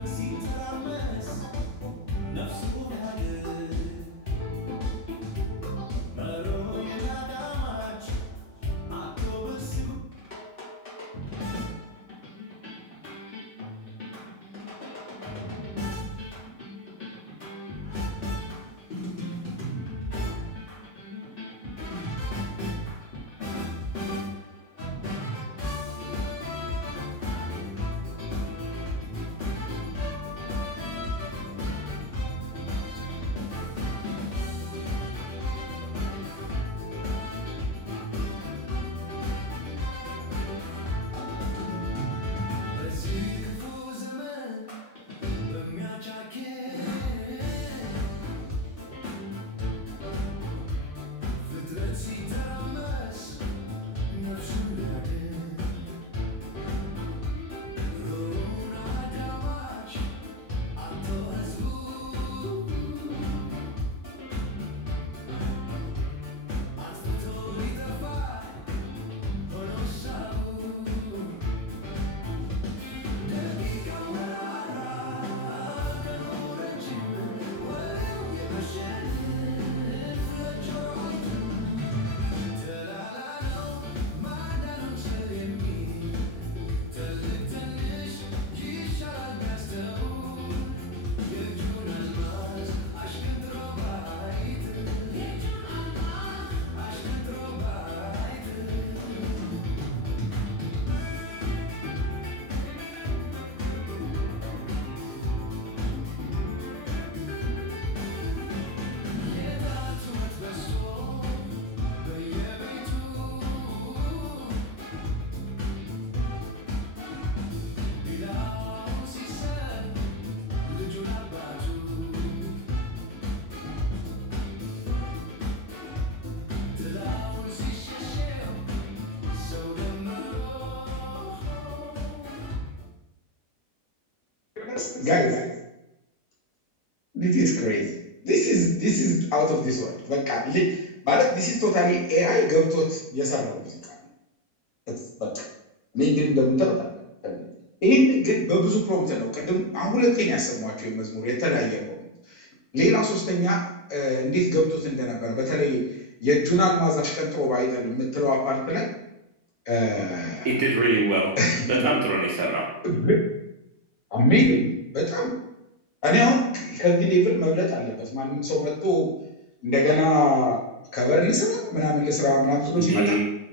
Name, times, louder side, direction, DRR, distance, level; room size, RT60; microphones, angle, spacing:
voice 1, 0.0-9.9 10.2-132.9 134.8-135.6, left 1 dB, 90° left, -6 dB, 0.4 m, -32 dB
voice 2, 134.6-135.3 137.1-137.9 138.2-143.7 145.2-145.4 145.9-146.9 147.2-147.5 147.8-152.0 152.3-152.5 152.7-155.8 156.2-158.9 159.7-160.5 161.4-161.8 162.8-163.2 164.1-164.7 164.9-165.3 166.0-169.1 169.6-173.2, left 1 dB, 65° left, -2 dB, 1.0 m, -23 dB
voice 3, 160.4-161.3 161.7-162.6 172.8-173.2, right 2 dB, 70° right, -2 dB, 0.8 m, -23 dB
2.7 x 2.3 x 3.2 m, 0.84 s
omnidirectional pair, 1.8 m